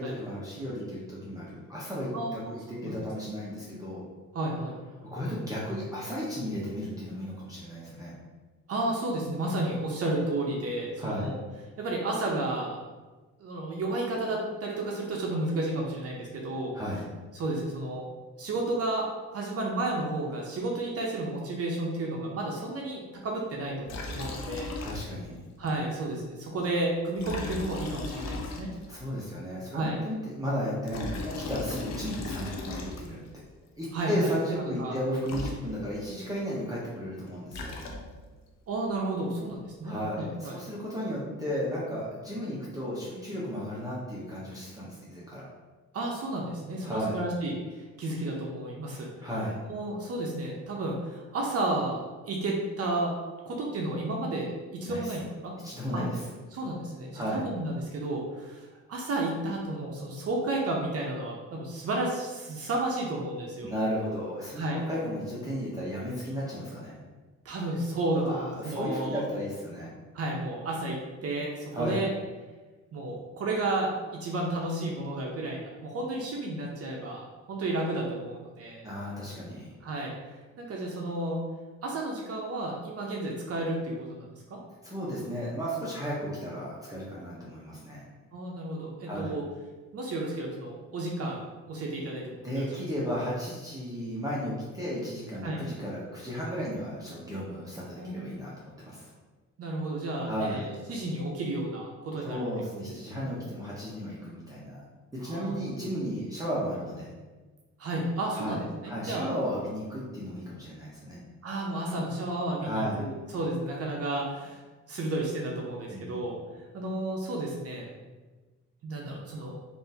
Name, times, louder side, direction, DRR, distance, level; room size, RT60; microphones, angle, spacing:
voice 1, 0.0-4.0 5.1-8.1 11.0-11.3 16.7-17.0 24.8-25.4 28.9-33.2 33.7-37.8 39.8-45.5 46.8-47.2 49.2-49.6 54.9-55.2 55.6-56.3 57.1-57.4 63.6-67.0 68.2-69.9 71.7-72.0 78.8-79.8 84.8-88.0 89.1-89.3 92.4-99.1 100.3-100.7 102.2-104.8 105.1-107.1 108.3-111.2 112.6-113.1 115.9-116.2, equal, 10° right, -7 dB, 0.8 m, -34 dB
voice 2, 2.1-2.9 4.3-4.8 8.7-11.3 11.8-12.8 13.4-16.8 17.3-18.1 18.4-24.7 25.6-28.7 29.7-30.0 33.9-34.3 34.8-35.0 38.7-40.6 45.9-49.1 49.7-53.1 53.4-55.5 55.9-56.0 56.5-63.7 64.6-64.8 67.4-69.2 70.1-72.1 72.9-78.9 79.8-80.1 80.6-81.4 81.8-84.6 88.3-89.4 89.9-92.7 95.4-95.6 98.0-98.4 99.6-102.4 102.9-103.3 105.2-105.6 107.8-109.3 111.4-114.6 114.9-116.4 116.7-117.9 118.8-119.6, right 2 dB, 50° right, -1 dB, 0.6 m, -32 dB
Liquid, 23.9-25.4 25.7-25.8 27.1-29.0 30.7-33.3 35.0-35.1 35.2-36.1 37.2-38.4, left 2 dB, 60° left, 0.6 m, -37 dB
3.4 x 2.6 x 2.7 m, 1.3 s
cardioid pair, 90°, 30 cm